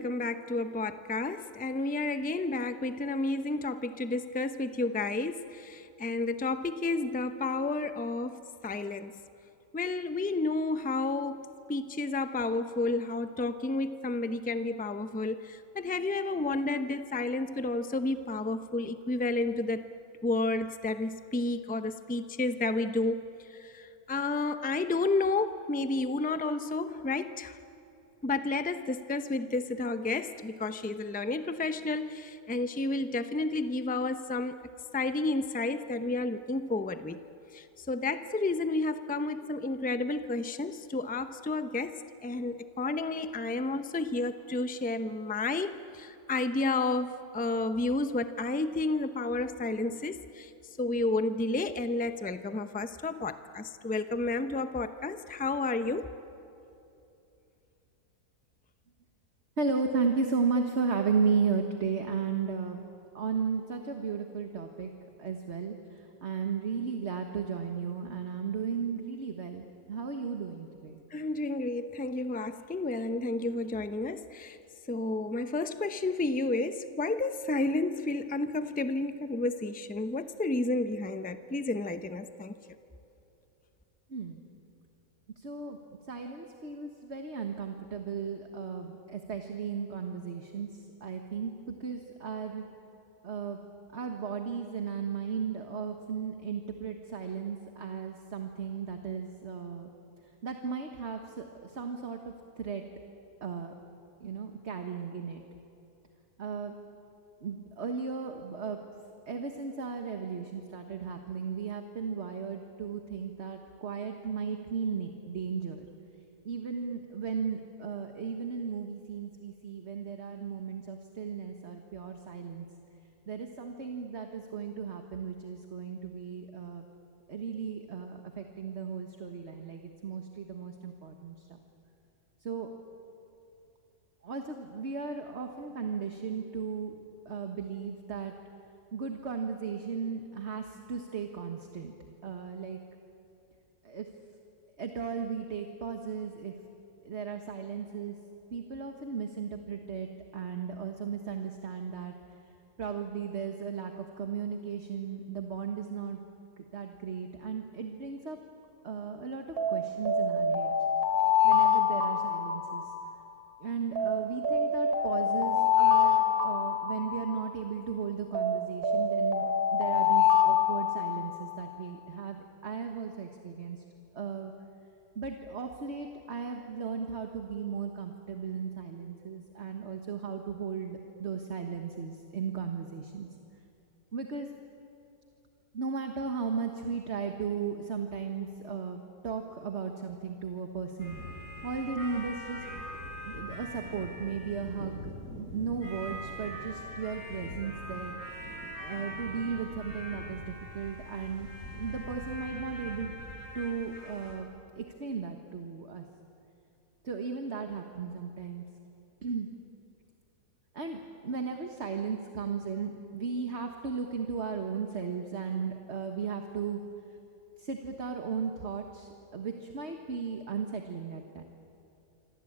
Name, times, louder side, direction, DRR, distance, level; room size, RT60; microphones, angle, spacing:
voice 1, 0.0-9.1 9.7-19.9 20.2-23.3 23.6-27.6 28.2-34.6 34.9-37.2 37.5-50.5 50.8-56.1 71.1-74.6 74.9-82.5, left 2 dB, 10° left, 10 dB, 0.5 m, -31 dB
voice 2, 59.6-62.8 63.1-64.9 65.2-71.0 84.1-84.5 85.4-85.8 86.1-92.6 93.2-93.6 93.9-99.9 100.4-102.8 103.4-103.7 104.2-105.4 106.4-106.8 107.4-108.8 109.3-115.8 116.4-122.6 123.3-126.8 127.3-131.6 132.4-132.7 134.2-138.3 138.9-141.9 142.2-142.8 143.8-144.1 144.8-146.5 147.0-148.2 148.5-152.1 152.8-156.2 156.7-158.4 158.8-160.7 161.4-162.8 163.6-173.8 174.1-174.5 175.1-183.3 184.1-184.5 185.7-191.2 191.6-192.6 193.3-198.2 198.8-203.1 203.5-204.5 204.7-206.0 207.0-208.6 209.2-209.5 210.7-216.8 217.6-221.4, right 5 dB, 45° right, 4 dB, 1.7 m, -35 dB
Alarm, 159.6-163.3 163.9-167.7 168.3-171.6, left 6 dB, 75° right, 3.2 m, -26 dB
sound 1, 191.0-204.3, equal, 65° left, 7.9 m, -42 dB
27.0 x 25.0 x 8.7 m, 2.7 s
omnidirectional pair, 1.6 m